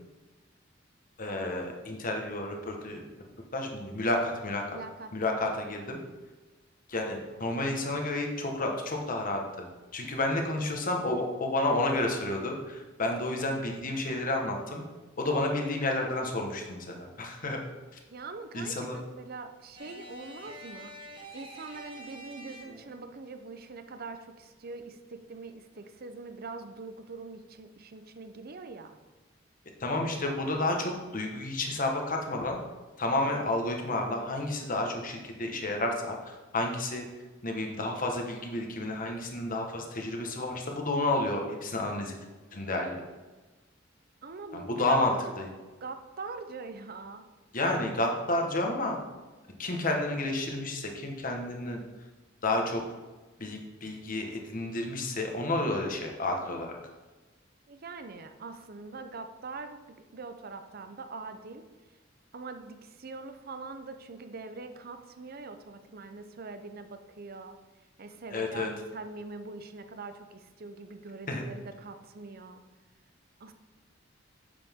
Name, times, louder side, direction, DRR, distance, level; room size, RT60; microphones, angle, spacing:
voice 1, 1.2-3.0 3.5-4.8 5.1-6.0 6.9-9.4 9.9-14.8 15.2-17.6 18.5-19.0 29.8-32.6 33.0-37.0 37.4-42.2 42.5-43.0 44.5-45.5 47.5-49.0 49.6-51.8 52.4-52.8 53.4-56.8 68.3-68.7 71.3-71.4, left 2 dB, 45° left, 2 dB, 1.3 m, -30 dB
voice 2, 4.7-5.1 18.1-20.9 21.3-29.0 44.2-45.2 45.8-47.2 57.7-61.6 62.3-67.6 68.0-72.6 73.4-73.5, right 3 dB, 50° right, 8 dB, 0.7 m, -43 dB
sound 1, 19.8-23.0, right 1 dB, 25° right, 1.4 m, -47 dB
9.2 x 7.0 x 3.6 m, 1.2 s
head